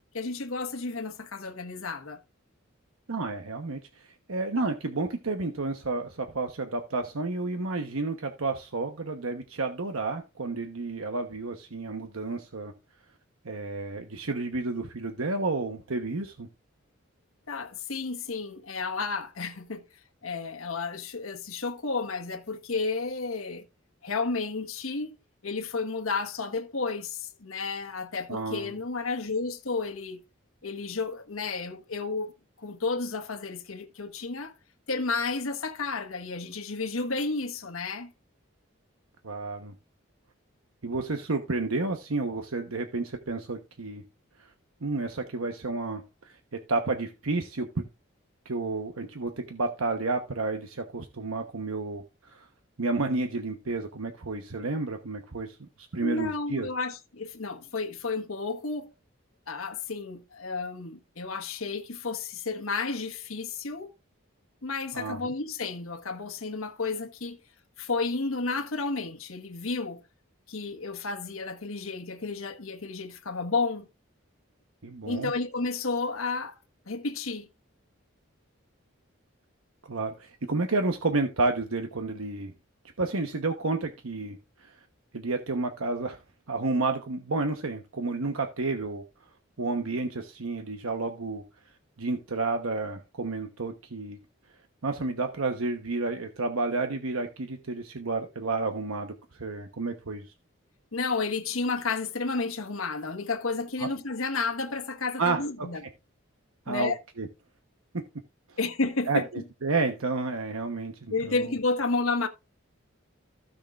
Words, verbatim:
que a gente gosta de ver nossa casa organizada. Não, é realmente. É, não, que bom que teve então essa, essa fase de adaptação e eu imagino que a tua sogra deve te adorar quando ele, ela viu assim a mudança é, de estilo de vida do filho dela ou teve isso? Tá, sim, sim, ela, é, ela cho- se chocou, mas é porque realmente ele foi mudar só depois, né? Até porque Ah, não era justo ele, ele, jo- né? Eu, eu, com todos os afazeres que, que eu tinha, ter mais essa carga e a gente dividiu bem isso, né? claro. E você se surpreendeu assim, ou você de repente você pensou que hum, essa aqui vai ser uma etapa difícil, porque eu, a gente vou ter que batalhar para ele se acostumar com o meu minha mania de limpeza. Como é que foi? Você lembra como é que foi os primeiros Não, dias? eu acho que não, foi, foi um pouco assim. hum, eu achei que fosse ser mais difícil. Mas acabou Ah, não sendo, acabou sendo uma coisa que foi indo naturalmente. Ele viu que eu fazia daquele jeito e aquele ja e aquele jeito ficava bom, que bom, então ele começou a repetir. claro. E como é que eram os comentários dele quando ele, tipo assim, ele se deu conta que ele ia ter uma casa arrumada, como, bom, eu não sei, como ele nunca teve, ou o ambiente assim, ele já logo de entrada comentou que, nossa, me dá prazer vir a- eh, trabalhar e vir aqui e ter esse lar, lar arrumado. Você- como é que foi isso? Não, ele tinha uma casa extremamente arrumada, a única coisa é que ele Ah, não fazia nada para essa casa estar ah, ok. arrumada, Ah, né. ok. Ah, que- é, então, é, realmente, Ele teve que então, botar a mão na massa.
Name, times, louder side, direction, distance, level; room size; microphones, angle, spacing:
voice 1, 0.1-2.2 17.5-19.9 20.2-23.7 24.0-25.2 25.4-30.2 30.6-32.3 32.6-34.5 34.9-38.1 56.0-58.9 59.5-63.9 64.6-67.4 67.8-70.0 70.5-73.9 75.0-76.6 76.9-77.5 100.9-105.8 106.7-107.0 108.6-109.2 111.1-112.3, left 4 dB, 90° left, 1.4 m, -31 dB
voice 2, 3.1-12.7 13.4-16.5 28.3-28.7 39.2-39.7 40.8-44.0 44.4-44.5 44.8-47.8 48.4-52.5 52.8-56.7 64.9-65.3 74.8-75.3 79.9-82.5 83.0-84.8 85.1-86.2 86.5-89.0 89.6-91.4 92.0-94.2 94.8-100.3 103.8-103.9 105.2-105.7 106.7-107.3 107.9-108.0 108.5-108.6 109.1-111.4, right 3 dB, 85° right, 1.0 m, -31 dB
16.0 x 6.5 x 2.5 m
head